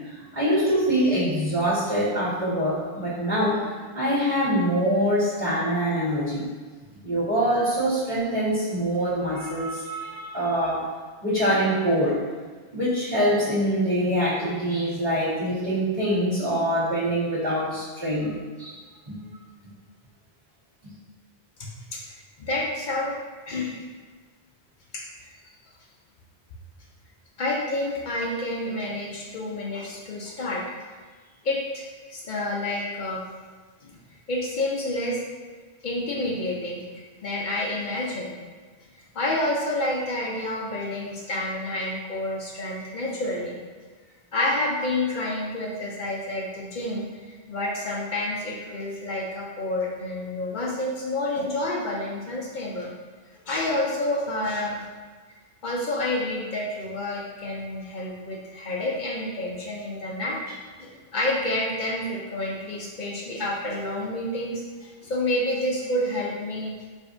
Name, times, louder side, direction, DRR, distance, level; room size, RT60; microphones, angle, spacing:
voice 1, 0.3-6.4 7.0-10.9 11.2-12.2 12.7-18.3 18.6-18.8 19.1-19.2, equal, 45° right, -16 dB, 1.5 m, -24 dB
voice 2, 22.4-23.1 23.5-23.8 24.9-25.5 27.4-30.6 31.4-31.8 32.1-33.2 33.8-33.9 34.3-35.2 35.8-36.8 37.2-38.3 39.1-43.6 44.3-52.9 53.5-54.8 55.6-66.9, left 1 dB, 55° left, -3 dB, 0.6 m, -29 dB
4.8 x 2.6 x 2.5 m, 1.4 s
omnidirectional pair, 1.1 m